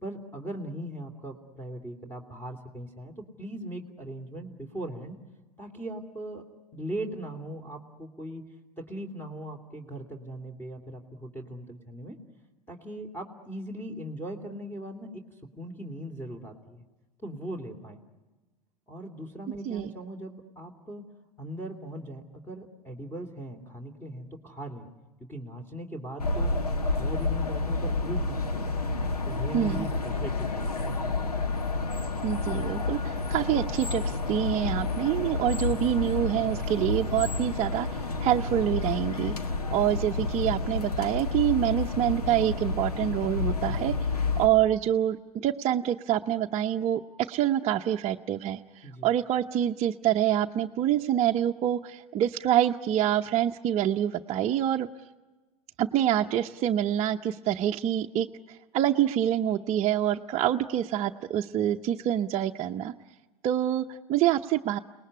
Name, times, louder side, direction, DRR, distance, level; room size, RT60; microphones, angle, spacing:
voice 1, 0.0-5.2 5.6-6.4 6.7-8.5 8.8-12.2 12.7-15.2 15.6-16.9 17.2-18.0 18.9-21.1 21.4-24.9 25.3-26.6 26.8-28.7 29.2-30.9 48.8-49.1, right 1 dB, 10° left, 6 dB, 3.0 m, -39 dB
sound 1, 26.2-44.5, left 3 dB, 85° left, 1.6 m, -30 dB
voice 2, 29.5-29.9 32.2-37.9 38.2-39.3 39.7-43.9 44.4-45.2 45.4-47.0 47.3-48.6 49.0-54.9 55.8-62.9 63.4-64.8, right 11 dB, 35° right, 2 dB, 0.8 m, -26 dB
30.0 x 19.5 x 9.9 m, 1.2 s
hypercardioid pair, 85°, 19 cm